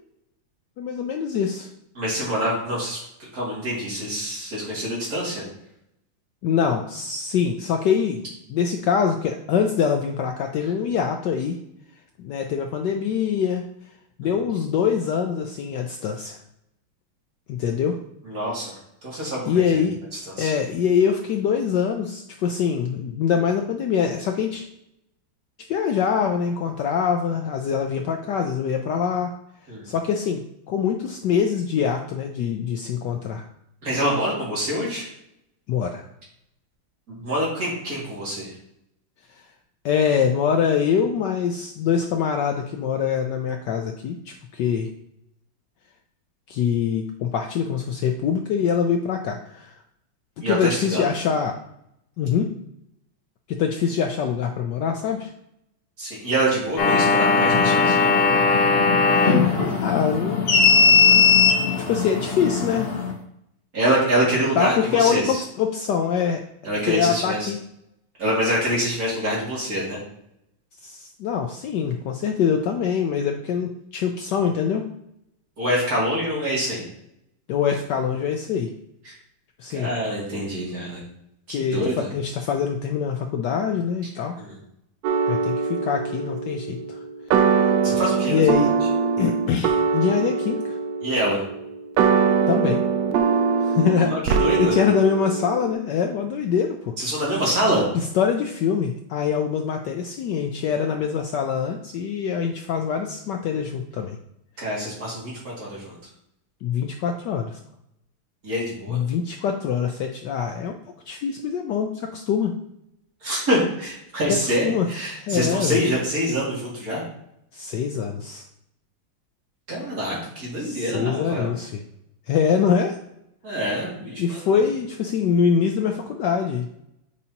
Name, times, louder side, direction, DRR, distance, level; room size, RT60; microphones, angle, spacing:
voice 1, 0.8-1.7 6.4-8.2 8.5-11.6 12.2-13.6 14.2-16.4 17.5-18.0 19.5-20.0 20.4-24.6 25.7-29.3 29.8-30.4 30.7-33.4 35.7-36.1 39.8-44.9 46.5-49.7 50.5-51.6 52.2-52.5 53.5-55.3 59.8-60.6 61.1-61.3 61.9-62.9 64.6-66.4 66.9-67.6 70.8-74.8 77.5-78.7 79.6-79.9 81.5-84.4 85.3-87.0 88.3-88.7 89.2-90.8 92.5-92.8 93.6-94.1 94.6-96.9 98.1-104.2 106.6-107.6 108.9-110.8 111.1-112.6 114.6-114.9 115.2-115.8 117.5-118.4 120.6-121.8 122.3-123.0 124.2-126.8, left 7 dB, 75° left, 4 dB, 1.0 m, -24 dB
voice 2, 2.0-5.4 14.2-14.4 18.3-18.7 19.0-19.8 20.3-20.5 29.7-29.8 33.8-35.1 37.1-38.5 50.4-51.1 56.0-58.0 63.7-65.4 66.6-67.5 68.2-70.0 75.6-76.8 79.1-79.2 79.7-81.0 81.6-82.1 84.4-84.6 87.8-88.4 88.7-88.8 91.0-91.4 94.1-94.7 97.0-97.9 104.6-105.9 108.4-109.0 113.2-117.0 119.7-121.5 123.4-124.4, equal, 45° right, -5 dB, 2.6 m, -25 dB
sound 1, 56.8-63.1, left 5 dB, 40° left, 0.9 m, -18 dB
sound 2, 85.0-95.7, right 5 dB, 70° right, 1.1 m, -22 dB
8.3 x 5.2 x 2.8 m, 0.78 s
omnidirectional pair, 2.2 m